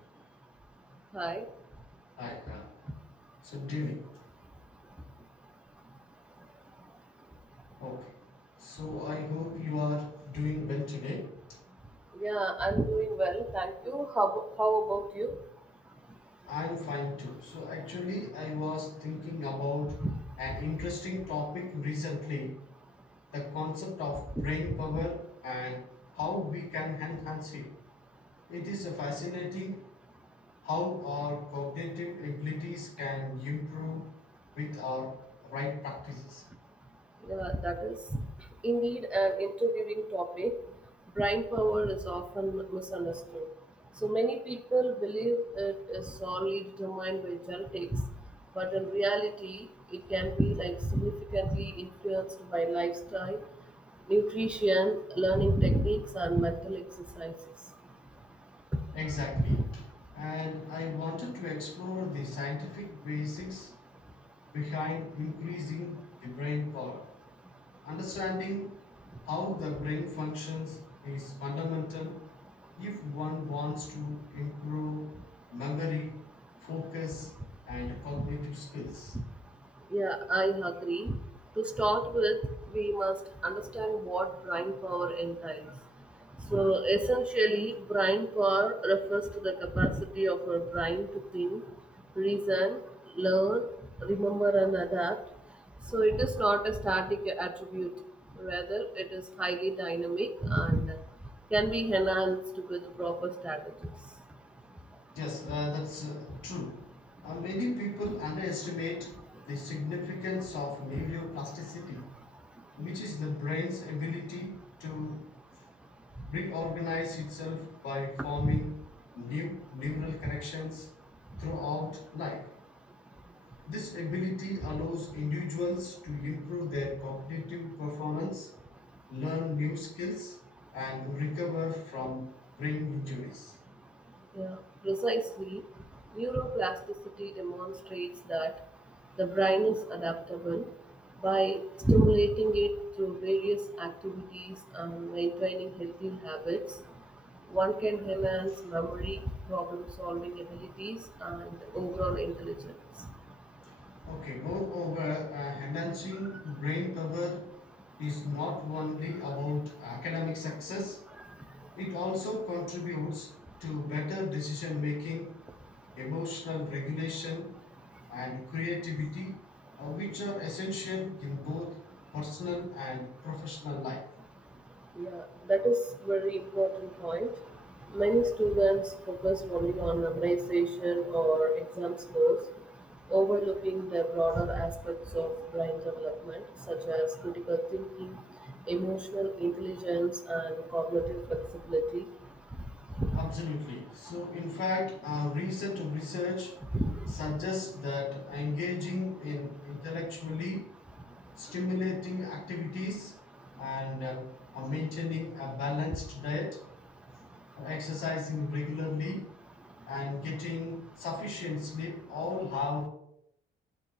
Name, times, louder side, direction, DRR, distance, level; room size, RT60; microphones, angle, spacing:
voice 1, 2.2-2.7 3.4-4.1 7.8-8.1 8.6-11.6 16.5-20.0 20.4-22.5 23.3-25.9 26.1-27.7 28.5-29.8 30.6-34.1 34.5-35.1 35.4-36.4 58.9-59.8 60.1-63.7 64.5-67.0 67.8-68.7 69.2-72.2 72.8-75.1 75.5-76.2 76.6-77.3 77.7-79.2 105.1-106.9 107.2-112.1 112.8-115.2 115.5-115.6 116.3-118.7 119.1-120.9 121.4-122.5 123.6-128.5 129.1-130.4 130.7-132.3 132.6-133.6 153.6-153.8 154.0-157.5 158.0-161.0 161.7-163.3 163.6-165.3 165.9-167.5 168.1-169.4 169.8-171.8 172.1-174.0 193.1-196.5 197.1-200.6 201.4-203.1 203.6-206.6 207.5-209.3 209.8-212.9, left 3 dB, 85° left, -7 dB, 2.6 m, -35 dB
voice 2, 12.2-15.3 20.0-20.1 37.3-37.9 38.6-40.5 41.2-43.4 44.0-48.0 48.6-49.6 50.1-53.4 54.1-56.8 57.2-57.3 59.4-59.6 78.2-78.3 79.9-81.2 81.6-82.4 82.7-83.2 83.4-85.6 86.5-91.6 92.2-92.8 93.2-93.6 94.0-95.2 95.9-97.9 98.4-101.0 101.5-102.4 102.7-103.6 118.5-118.6 134.4-134.6 134.8-135.6 136.2-136.8 137.2-138.5 139.2-140.6 141.2-141.6 141.8-142.7 143.0-146.6 147.5-149.2 149.5-150.5 150.8-151.4 151.7-152.5 175.0-175.2 175.5-175.8 176.1-177.3 177.9-182.4 183.1-186.4 186.7-188.2 188.7-191.4 191.7-192.0 193.0-193.2 196.7-197.1, right 2 dB, 5° right, 5 dB, 0.8 m, -30 dB
12.0 x 4.5 x 2.8 m, 0.74 s
cardioid pair, 90°, 20 cm